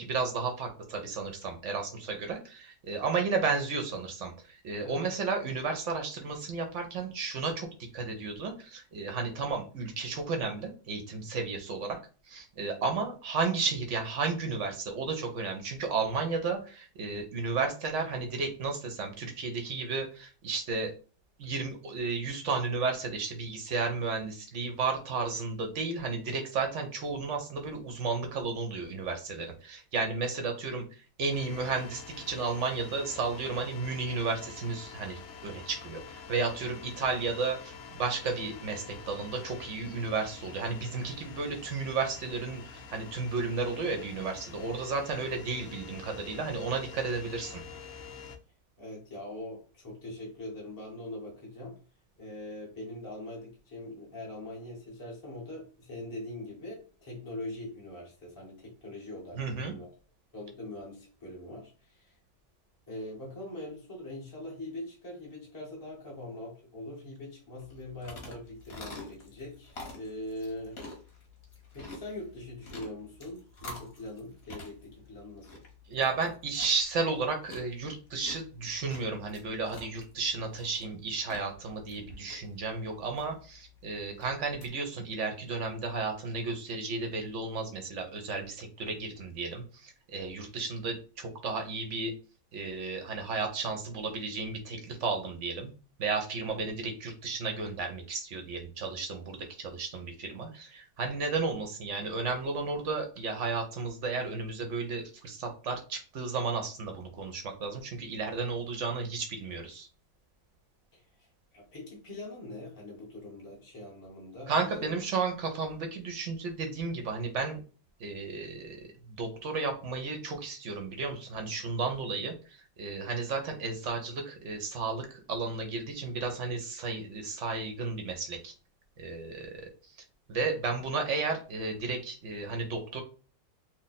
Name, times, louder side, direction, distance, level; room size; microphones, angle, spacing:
voice 1, 0.0-7.7 7.9-12.0 12.3-20.9 21.4-30.8 31.2-47.6 59.3-59.7 75.9-92.1 92.5-95.7 96.0-109.9 114.5-117.6 118.0-118.8 119.2-128.5 129.0-129.5 130.3-133.0, right 4 dB, 60° right, 0.8 m, -33 dB
sound 1, 31.3-48.4, left 5 dB, 75° left, 0.8 m, -47 dB
voice 2, 48.8-51.8 52.2-59.9 60.3-62.2 62.9-70.8 71.7-75.6 110.9-111.3 111.5-115.0, left 1 dB, 20° left, 0.5 m, -42 dB
sound 2, 67.6-84.7, left 2 dB, 45° left, 1.1 m, -48 dB
3.2 x 2.0 x 4.0 m
omnidirectional pair, 1.9 m